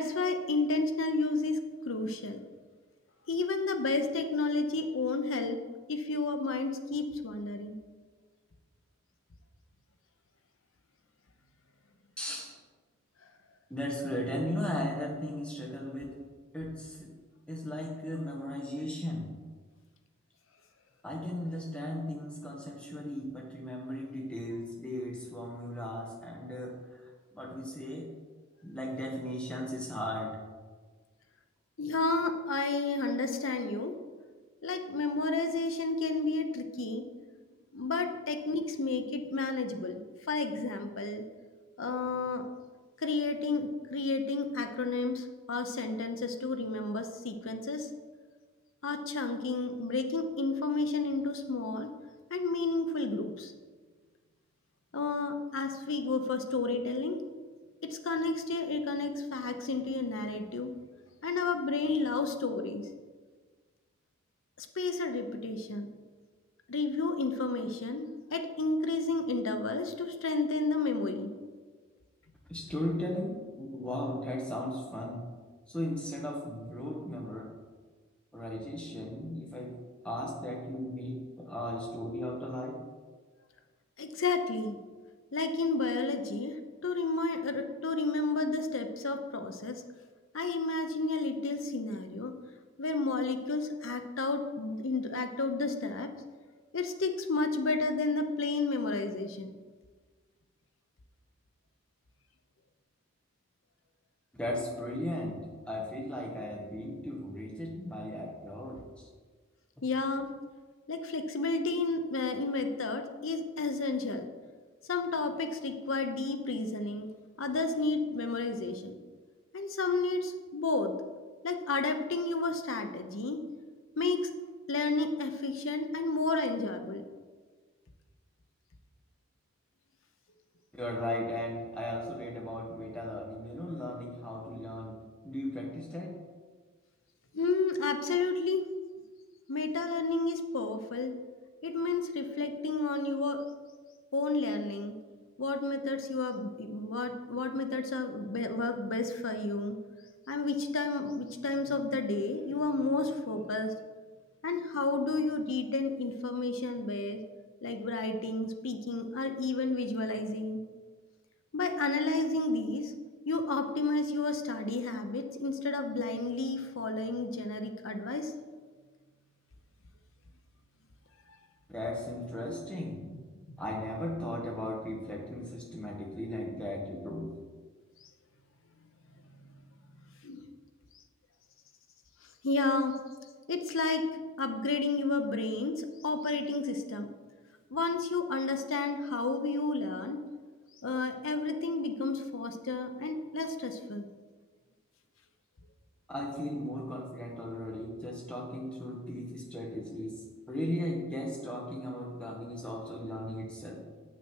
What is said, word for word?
That's why intentional use is crucial. Even the best technology won't help if your mind keeps wandering. That's great. And you know, another thing I struggle with it's is like uh, memorization. I can understand things conceptually, but remembering details, dates, formulas, and uh, what we say, like definitions, is hard. Yeah, I understand you. Like memorization can be a tricky, but techniques make it manageable. For example, uh, creating creating acronyms or sentences to remember sequences, or chunking, breaking information into small and meaningful groups. Uh, as we go for storytelling, it connects it connects facts into a narrative, and our brain loves stories. Spaced repetition. Review information at increasing intervals to strengthen the memory. Storytelling? Wow, that sounds fun. So instead of rote memorization, if I ask that you make a story out of life, Exactly. Like in biology, to remind to remember the steps of process, I imagine a little scenario where molecules act out into act out the steps. It sticks much better than the plain memorization. that's brilliant. I feel like I have been to revisit my approach. Yeah, like flexibility in, uh, in methods is essential. Some topics require deep reasoning, others need memorization, and some needs both. Like adapting your strategy makes learning efficient and more enjoyable. You're right, and I also read about meta learning, you know, learning how to learn. Do you practice that? Hmm, absolutely. Meta learning is powerful. It means reflecting on your own learning, what methods you are, what what methods are be, work best for you, and which time which times of the day you are most focused, and how do you retain information best, like writing, speaking, or even visualizing. By analyzing these, you optimize your study habits instead of blindly following generic advice. That's interesting. I never thought about reflecting systematically like that, you know. Yeah, it's like upgrading your brain's operating system. Once you understand how you learn, uh, everything becomes faster and less stressful. I feel more confident already just talking through these strategies. Really, I guess talking about learning is also learning itself.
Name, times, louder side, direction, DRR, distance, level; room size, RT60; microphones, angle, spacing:
voice 1, 0.0-1.6 1.9-2.4 3.3-5.6 5.9-7.8 31.8-33.9 34.6-37.0 37.7-40.0 40.3-41.2 41.8-42.4 43.0-47.9 48.8-51.9 52.3-53.5 54.9-57.2 57.8-60.7 61.2-62.8 64.6-65.9 66.7-71.3 84.0-84.8 85.3-89.8 90.3-92.3 92.8-96.1 96.7-99.6 109.8-110.3 110.9-114.3 114.9-117.1 117.4-119.0 119.5-120.9 121.4-123.4 124.0-124.2 124.7-127.0 137.3-138.6 139.5-141.2 141.6-143.4 144.1-145.0 145.4-149.8 150.3-153.7 154.4-157.2 157.6-160.6 161.5-162.9 163.3-168.3 173.1-173.2 179.4-179.5 180.2-180.4 182.4-183.0 183.5-184.0 184.4-187.1 187.7-190.2 190.8-194.1, left 3 dB, 70° left, 7 dB, 0.8 m, -31 dB
voice 2, 12.2-12.6 13.7-16.2 16.5-17.1 17.5-19.3 21.0-26.7 27.3-28.1 28.6-30.4 72.5-75.2 75.7-77.5 78.3-79.8 80.0-82.8 104.3-105.4 105.7-108.8 130.7-135.0 135.2-136.1 171.7-173.0 173.6-177.3 196.1-200.1 200.5-203.8, left 1 dB, 5° left, -3 dB, 1.4 m, -36 dB
7.7 x 6.2 x 4.6 m, 1.4 s
head